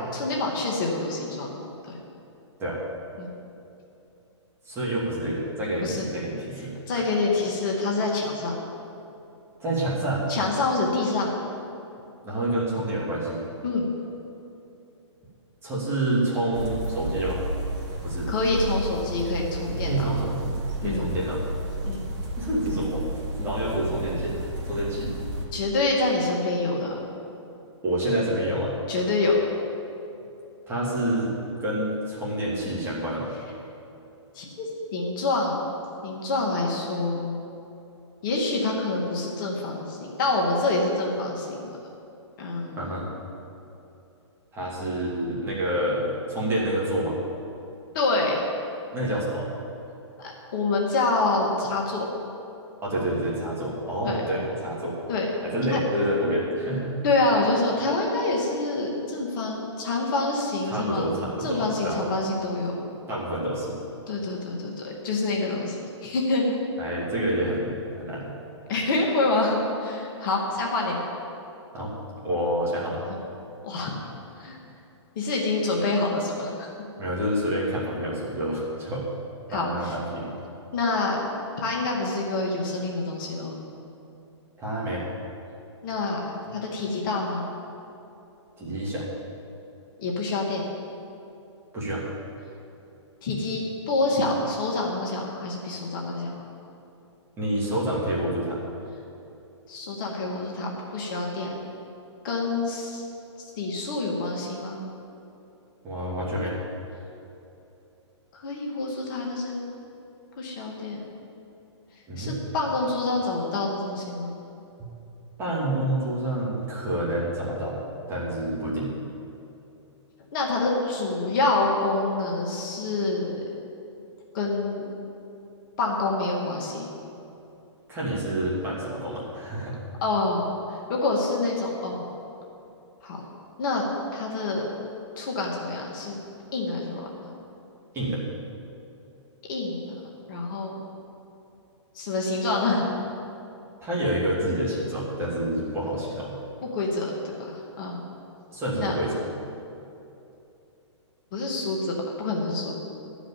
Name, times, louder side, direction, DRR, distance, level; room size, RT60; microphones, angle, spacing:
voice 1, 0.1-1.6 1.8-2.0 3.2-3.3 5.8-6.1 6.9-8.6 10.3-11.3 13.6-13.9 18.3-20.0 20.8-21.1 21.8-22.0 25.5-27.0 28.9-29.4 34.3-35.6 36.0-37.4 38.2-41.6 42.4-43.0 47.9-48.4 50.5-52.1 54.0-54.2 55.1-55.3 55.7-55.8 57.0-61.1 61.4-62.9 64.1-66.5 68.7-71.0 73.6-74.0 74.4-74.6 75.2-76.7 79.5-79.9 80.7-81.2 81.6-83.6 85.8-87.4 90.0-90.7 93.2-96.3 99.7-101.5 102.2-103.0 103.6-104.8 108.3-109.5 110.4-111.0 112.2-114.3 120.3-123.3 124.3-124.9 125.8-126.9 130.0-132.1 133.0-133.2 133.6-133.8 134.1-134.7 135.2-136.2 136.5-137.0 139.5-139.9 140.3-140.8 142.0-142.9 146.7-148.0 148.7-148.9 151.3-152.7, left 2 dB, 45° left, -1 dB, 1.8 m, -27 dB
voice 2, 4.6-6.7 9.6-10.3 12.2-13.4 15.6-17.4 18.0-18.3 19.7-21.4 22.4-23.0 23.4-24.4 24.7-25.1 27.8-28.7 30.7-31.3 31.6-33.3 42.8-43.1 44.5-47.2 48.9-49.5 52.8-55.0 55.4-57.0 60.7-62.0 63.1-63.8 66.8-68.3 71.7-71.9 72.2-73.0 77.0-79.1 79.5-80.3 84.6-85.0 88.6-89.1 91.7-92.1 97.4-98.6 105.8-106.6 112.1-112.4 114.8-114.9 115.4-117.8 118.1-118.9 127.9-129.8 137.9-138.2 143.8-146.4 148.5-149.3, right 1 dB, 15° right, -6 dB, 2.6 m, -28 dB
sound 1, 16.5-25.4, right 1 dB, 35° right, 2.3 m, -32 dB
12.5 x 5.0 x 8.9 m, 2.8 s
hypercardioid pair, 140°, 15 cm